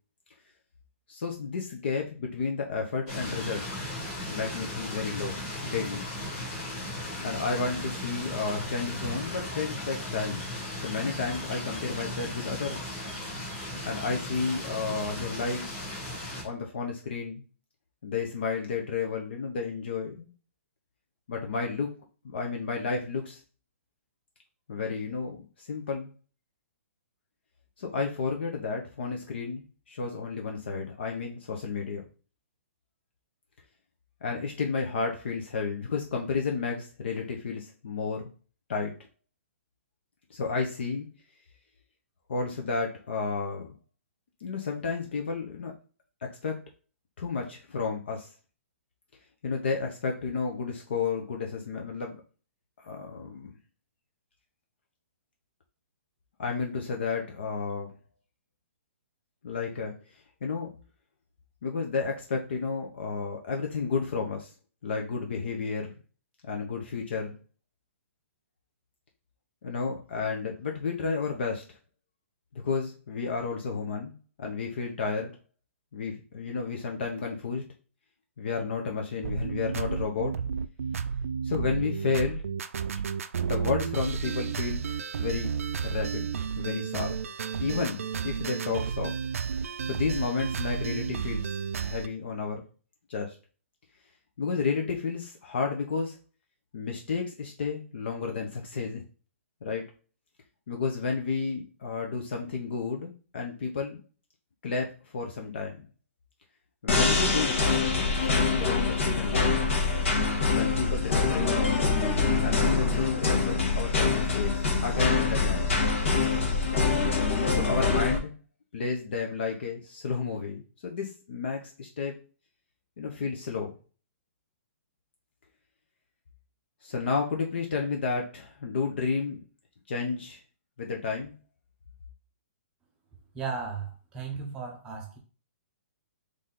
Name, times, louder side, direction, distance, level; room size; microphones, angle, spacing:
voice 1, 1.1-3.7 4.3-5.4 5.6-6.0 7.2-10.5 10.8-12.9 13.8-15.8 16.4-17.4 18.0-20.3 21.3-21.9 22.2-23.4 24.7-26.1 27.8-32.0 34.2-38.3 38.7-38.9 40.3-41.1 42.3-43.7 44.4-45.7 46.4-46.6 47.2-48.3 49.4-52.2 52.8-53.6 56.4-57.9 59.4-60.0 60.4-60.7 61.6-64.5 64.8-65.9 66.5-67.3 69.6-71.6 72.6-74.1 74.4-75.3 75.9-77.6 78.4-80.3 81.4-82.4 83.4-84.8 85.2-85.5 85.8-87.2 87.6-89.1 89.8-91.5 91.8-92.6 93.1-93.3 94.4-96.2 96.7-99.0 99.6-99.8 100.7-104.0 104.6-105.8 106.8-107.6 108.3-109.5 110.5-111.9 112.4-115.7 117.5-118.3 118.7-122.1 123.0-123.7 126.8-129.4 129.9-130.4 130.8-131.3, left 5 dB, 50° left, 0.9 m, -31 dB
sound 1, 3.1-16.4, left 1 dB, 20° left, 1.7 m, -36 dB
The Hood, 79.2-92.1, right 6 dB, 80° right, 0.4 m, -32 dB
sound 2, 106.9-118.2, left 4 dB, 65° left, 1.7 m, -25 dB
voice 2, 133.3-133.9 134.1-135.2, right 5 dB, 10° right, 0.7 m, -35 dB
4.1 x 3.3 x 3.8 m
hypercardioid pair, 175°, 7 cm